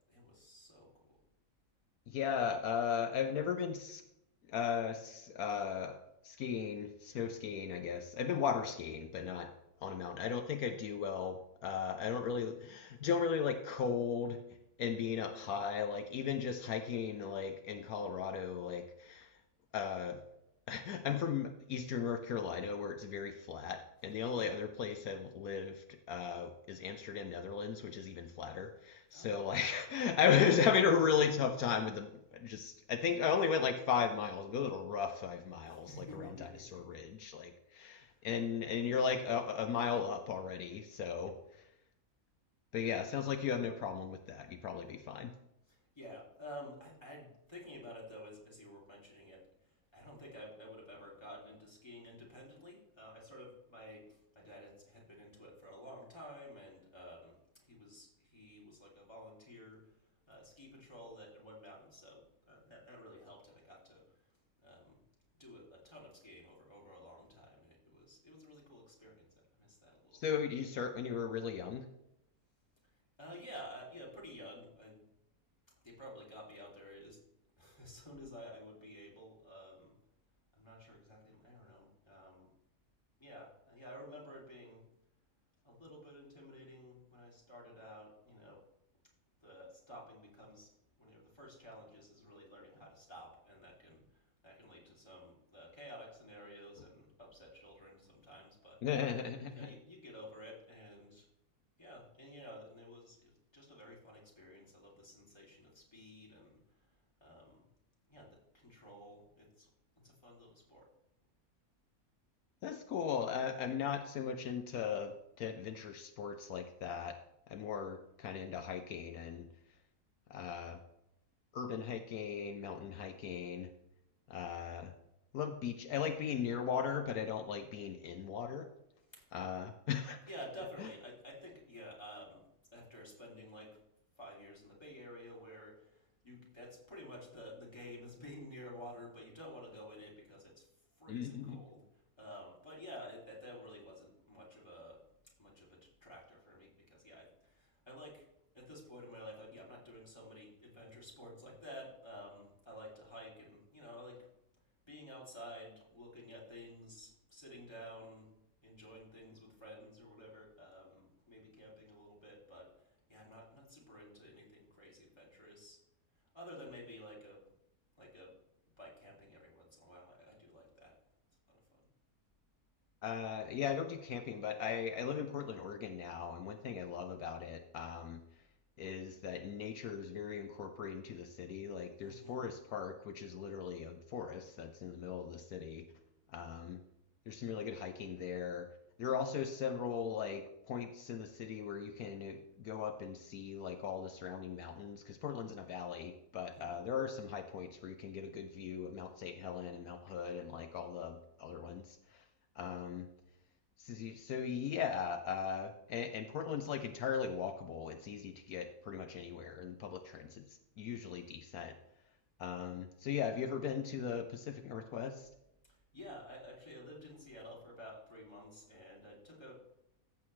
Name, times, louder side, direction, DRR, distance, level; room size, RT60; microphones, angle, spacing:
voice 1, 0.1-1.2 15.4-15.7 24.0-24.1 24.3-24.6 29.1-29.6 30.9-31.2 35.7-37.0 38.1-38.3 45.7-64.0 64.6-65.0 65.4-69.3 69.6-70.4 73.2-75.0 75.8-77.2 77.5-79.9 80.5-82.5 83.2-84.8 85.6-88.6 89.4-99.0 99.4-101.3 101.8-107.7 108.1-109.7 110.0-110.9 129.1-129.3 130.2-133.8 134.2-140.6 141.0-145.0 145.4-148.3 148.5-154.3 154.9-158.3 158.6-165.8 166.3-167.5 168.0-168.3 168.8-170.9 171.5-171.9 182.0-182.5 196.5-196.7 215.7-219.6, left 1 dB, 15° left, -4 dB, 2.7 m, -52 dB
voice 2, 2.1-4.0 4.5-9.6 9.8-14.4 14.8-19.3 19.7-20.2 20.7-36.3 36.6-41.6 42.7-45.3 70.1-71.8 98.8-99.7 112.6-117.2 117.5-119.5 120.3-120.8 121.5-123.7 124.3-124.9 125.3-128.7 129.3-130.2 141.1-141.6 173.0-178.2 178.8-185.8 186.3-186.8 187.3-188.7 189.0-202.2 202.6-203.1 203.8-210.5 210.8-211.7 212.4-215.3, left 7 dB, 80° left, 7 dB, 1.2 m, -37 dB
14.5 x 7.3 x 3.2 m, 0.82 s
omnidirectional pair, 1.6 m